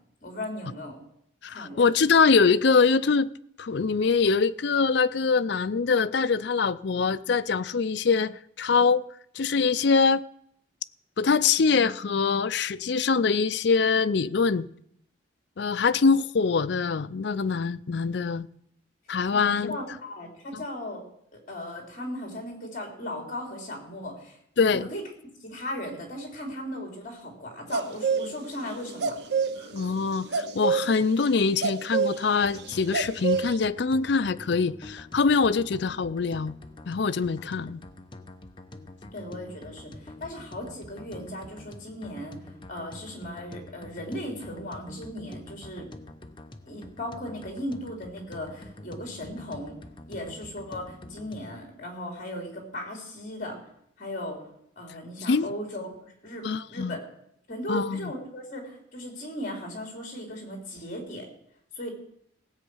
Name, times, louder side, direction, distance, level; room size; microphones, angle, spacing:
voice 1, 0.2-1.0 1.5-1.8 19.3-21.1 21.5-24.4 24.7-25.0 25.4-29.2 29.5-29.7 39.1-42.4 42.7-45.9 46.6-49.8 50.1-53.6 54.0-54.5 54.8-57.0 57.5-61.3 61.7-61.9, left 1 dB, 40° left, 3.5 m, -37 dB
voice 2, 1.4-3.3 3.6-9.0 9.3-10.2 11.2-14.7 15.6-18.5 19.1-19.8 20.5-20.6 24.6-24.9 29.7-36.5 36.9-37.8 55.2-55.5 56.4-57.0 57.7-58.1, left 5 dB, 60° left, 0.4 m, -24 dB
sound 1, 27.7-28.3 28.6-28.7 28.9-33.6, right 5 dB, 55° right, 0.8 m, -27 dB
sound 2, 32.4-51.6, left 1 dB, 25° left, 0.7 m, -46 dB
16.5 x 8.3 x 6.3 m
head